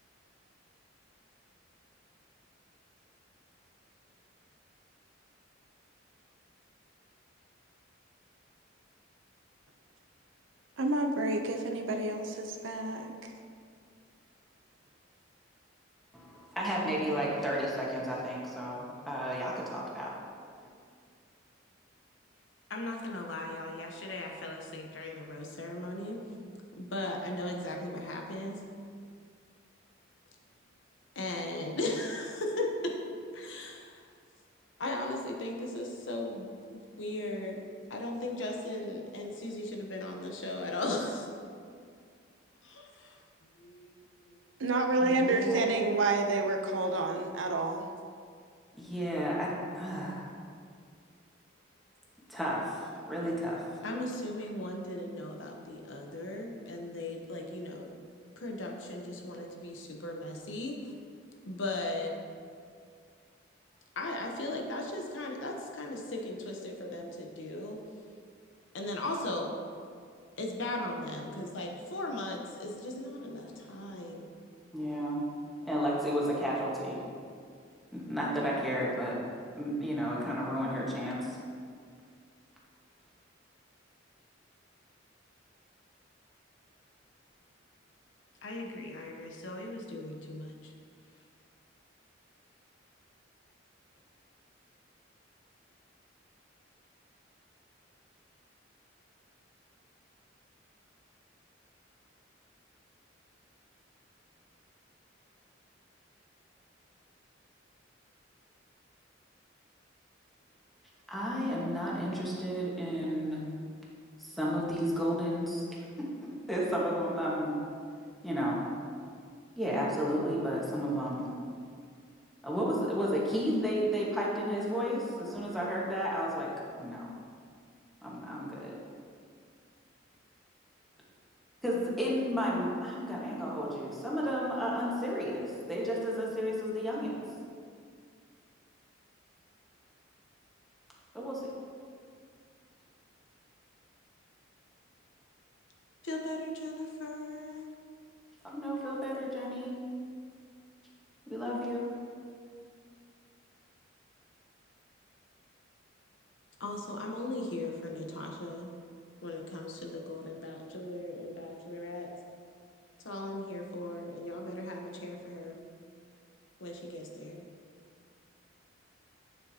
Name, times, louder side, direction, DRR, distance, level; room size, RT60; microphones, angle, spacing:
voice 1, 10.8-13.1 44.6-47.8, right 2 dB, 85° right, 4 dB, 0.7 m, -29 dB
voice 2, 16.1-20.3 20.6-20.7 45.0-45.6 48.8-50.3 52.3-53.6 74.7-75.2 75.6-77.0 77.9-79.2 79.6-81.4 111.1-113.4 114.2-117.6 118.2-118.6 119.6-121.3 122.4-127.1 128.0-128.7 131.6-137.3 141.1-141.5 148.4-149.8 151.3-151.9, equal, ahead, -6 dB, 1.4 m, -32 dB
voice 3, 22.7-26.2 26.8-28.6 31.2-32.9 33.3-34.0 34.8-37.6 37.9-41.3 42.6-43.2 43.6-44.4 53.8-57.9 58.4-60.8 61.5-62.1 64.0-67.8 68.7-69.5 70.4-74.3 88.4-90.7 146.0-147.7 156.6-158.7 159.2-162.1 163.0-165.6 166.6-167.4, left 1 dB, 80° left, 1 dB, 0.9 m, -37 dB
8.6 x 7.3 x 2.8 m, 2.1 s
head